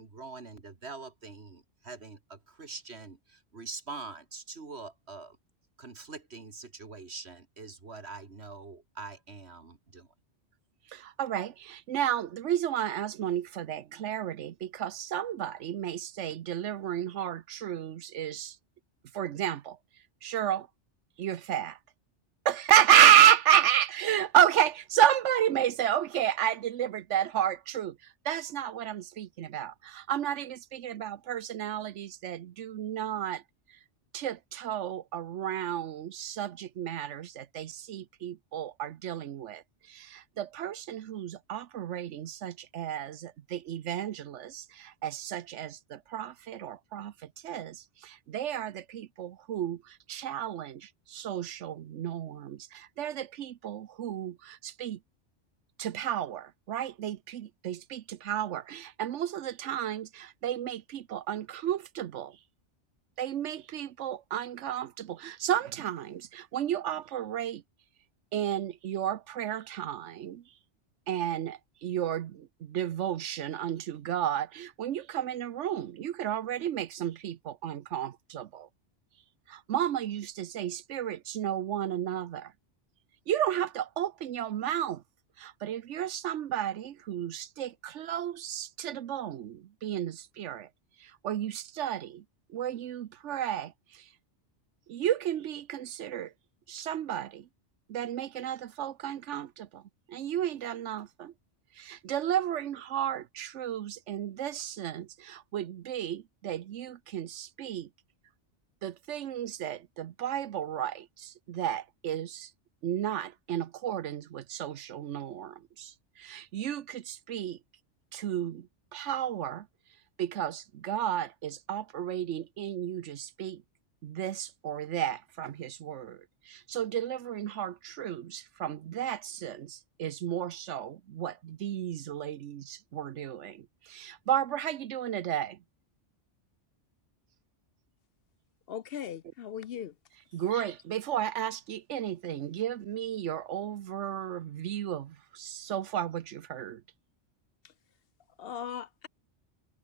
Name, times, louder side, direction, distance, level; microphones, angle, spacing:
voice 1, 0.0-5.4 5.8-10.1, right 4 dB, 65° right, 2.5 m, -44 dB
voice 2, 10.9-18.6 19.1-20.7 21.2-21.8 22.4-33.4 33.7-33.8 34.1-55.0 55.8-62.4 63.2-67.6 68.3-70.5 71.1-78.7 79.5-82.5 83.3-85.0 85.4-90.7 91.0-92.2 92.5-94.1 94.9-96.3 96.7-97.5 97.9-99.8 100.1-101.3 101.7-107.9 108.8-112.5 112.8-117.6 118.1-119.7 120.2-123.6 124.0-135.6 140.3-146.8, right 10 dB, 85° right, 1.1 m, -31 dB
voice 3, 138.7-139.9 140.5-140.6 148.4-149.1, left 9 dB, 65° left, 0.8 m, -39 dB
omnidirectional pair, 1.2 m